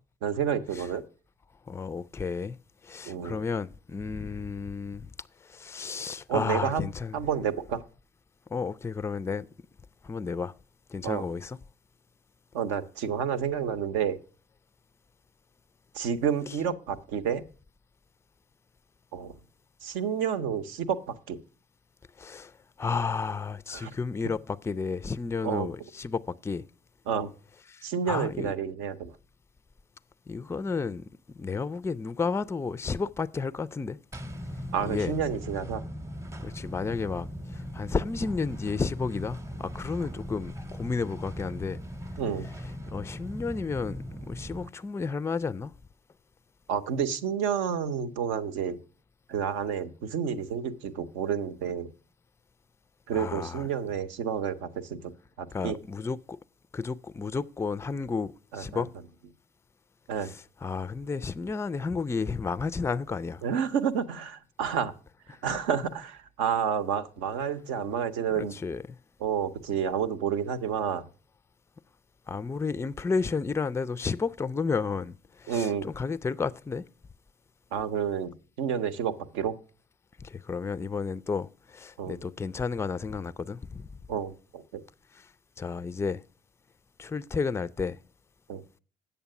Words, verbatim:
난 생각이 들거든. 어, 오케이. 음. 그러면 음, 어, 아, 내가 한, 괜찮... 한번 내볼까? 어, 오케이. 그러면 내 한번 내봐. 괜찮은 어. 거 뭐 있어? 어, 나 지금 하나 생각났는데 지금 일억 받기 대 어, 십 년 후 십억 받기. 아, 지금 일억 받기 대 십 년 후 어, 십억 받기. 어, 십 년을 아, 이, 기다리긴 해야 되나? 이거는 내가 보기엔 누가 봐도 십억 받기 할 것 같은데. 아, 그 이게 십 년이 지나서? 그렇지. 만약에 막 한 삼십 년 뒤에 십억이다? 아, 그러면 조금 고민해 볼 것 같긴 한데 응. 어, 십 년이면 뭐 십억 충분히 할 만하지 않나? 아, 근데 십 년 동안 이제 그 안에 무슨 일이 생길지도 모르는데 그래도 아, 십 년 후에 십억을 받을 수 좀 그러니까 받기? 무조건 그 조건 무조건 한국 아, 십억? 아, 아. 아, 근데 십 년 안에 한국이 망하진 않을 거 아니야. 아, 아, 망, 망할지 안 망할지는 그렇지. 어, 그치. 아무도 모르긴 하지만 아무리 인플레이션 일어난다 해도 십억 정도면 좀 음. 가게 될 것 같은데. 아, 그러면 십 년에 십억 받기로? 오케이, 그러면 이번엔 또, 네, 어, 또 괜찮은 거 하나 생각났거든. 어, 오케이. 자, 이제 출퇴근할 때 어.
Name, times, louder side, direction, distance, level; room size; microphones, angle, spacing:
voice 1, 0.2-1.0 3.1-3.4 6.3-7.8 11.0-11.2 12.5-14.2 15.9-17.4 19.1-19.3 19.8-21.4 23.7-23.9 25.4-25.7 27.1-27.3 27.8-29.1 34.7-35.8 42.2-42.5 46.7-48.8 49.3-51.9 53.1-55.8 58.5-58.8 60.1-60.3 63.4-64.9 65.4-68.6 69.2-71.1 75.5-75.9 77.7-78.3 78.6-79.5 82.0-82.2 84.1-84.8 88.5-88.6, right 7 dB, 65° right, 0.7 m, -30 dB
voice 2, 1.7-2.6 2.8-5.1 5.4-7.2 8.5-9.5 10.0-10.5 10.9-11.6 22.2-26.6 27.7-28.5 30.3-34.0 34.9-35.1 36.4-41.8 42.6-45.7 53.1-53.7 55.5-56.4 56.7-58.9 60.2-63.4 68.4-69.0 72.3-76.8 80.2-83.9 85.1-85.3 85.6-86.2 87.0-88.0, left 4 dB, 15° left, 0.4 m, -32 dB
sound 1, 34.1-44.7, equal, 15° right, 0.8 m, -39 dB
8.7 x 6.8 x 5.9 m
figure-of-eight pair, 45°, 21 cm